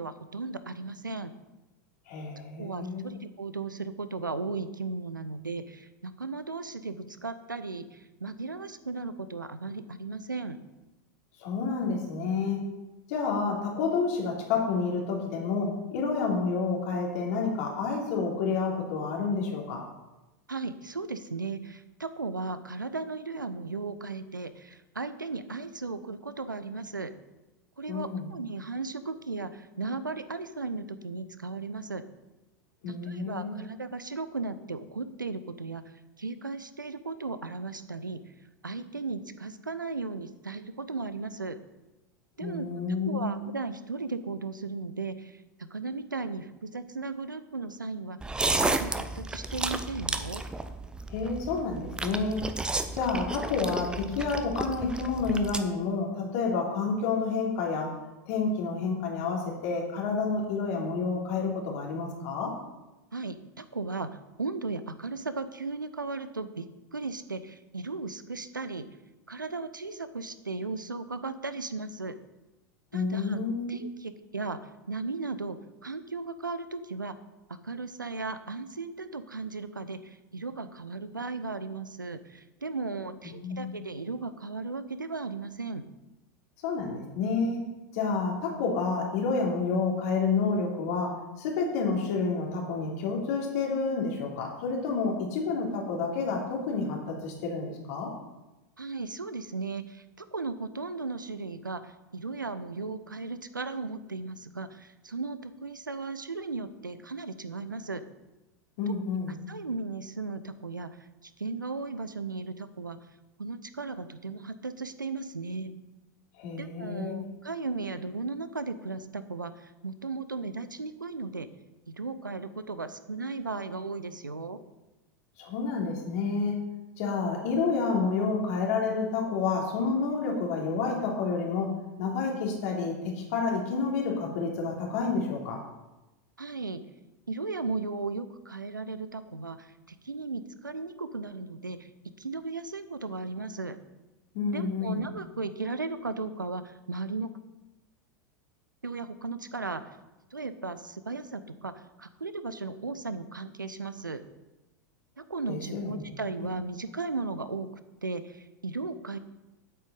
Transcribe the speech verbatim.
はほとんどありません。へそこは一人でえ。行動することが多い生き物なので、仲間同士でぶつかったり、紛らわしくなることはあまりありません。そうなんですね。じゃあ、タコ同士が近くにいる時でも、色や模様を変えて何か合図を送り合うことはあるんでしょうか？はい、そうですね。タコは体の色や模様を変えて、相手に合図を送ることがあります。これは主うん。に繁殖期や縄張りアリサイの時に使われます。へ例えば、え。体が白くなって怒っていることや警戒していることを表したり、相手に近づかないように伝えることもあります。でうーも、タコは普ん。段一人で行動するので、魚みたいに複雑なグループのサインはまだ発達していませんよ。へえ、そうなんですね。じゃあ、タコは敵や他の生き物以外にも、例えば環境の変化や天気の変化に合わせて体の色や模様を変えることがありますか？はい、タコは温度や明るさが急に変わるとびっくりして色を薄くしたり、体を小さくして様子を伺ったりします。うーただ、天ん。気や波など環境が変わるときは、明るさや安全だと感じるかで色が変わる場合があります。でも、天気だけで色が変わるわけではありません。そうなんですね。じゃあ、タコが色や模様を変える能力は、すべての種類のタコに共通しているんでしょうか？それとも一部のタコだけが特に発達してるんですか？はい、そうですね。タコのほとんどの種類が色や模様を変える力を持っていますが、その得意さは種類によってかなり違います。うん特にうん。浅い海に住むタコや危険が多い場所にいるタコは、この力がとても発達していますね。へでも、え。深い海や泥の中で暮らすタコは、もともと目立ちにくいので、色を変えることが少ない場合が多いですよ。そうなんですね。じゃあ、色や模様を変えられるタコは、その能力が弱いタコよりも長生きしたり、敵から生き延びる確率が高いんでしょうか？はい。色や模様をよく変えられるタコは敵に見つかりにくくなるので生き延びやすいことがあります。うんうでも長ん。く生きられるかどうかは周りの環境や他の力、例えば素早さとか隠れる場所の多さにも関係します。タコの寿命ですよね。自体は短いものが多くって、色を変え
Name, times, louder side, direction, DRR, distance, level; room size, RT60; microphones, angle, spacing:
voice 1, 0.0-1.3 2.6-10.6 20.5-27.1 27.8-32.0 32.9-35.8 36.2-38.2 38.6-41.6 42.4-50.4 63.1-64.1 64.4-68.9 69.3-72.2 72.9-73.4 73.7-74.6 74.9-77.2 77.5-85.8 98.8-108.0 109.5-113.0 113.4-115.7 116.6-121.5 121.9-124.6 136.4-136.8 137.3-143.8 144.5-147.3 148.8-149.8 150.3-154.2 155.2-157.7 158.0-159.2, right 3 dB, 85° right, 12 dB, 0.6 m, -36 dB
voice 2, 2.1-3.1 11.4-12.6 13.1-19.8 27.9-28.3 32.8-33.6 42.4-43.5 51.1-52.5 52.9-57.9 58.3-62.5 72.9-73.8 83.2-83.7 86.6-87.6 87.9-98.1 108.8-109.3 116.4-117.2 125.4-126.6 127.0-135.6 144.3-145.0 155.5-156.0 156.4-156.5, left 4 dB, 55° left, 0 dB, 2.8 m, -29 dB
sound 1, 48.2-55.6, right 2 dB, 10° right, 0.7 m, -32 dB
8.9 x 8.2 x 5.3 m, 1.0 s
figure-of-eight pair, 90°, 10 cm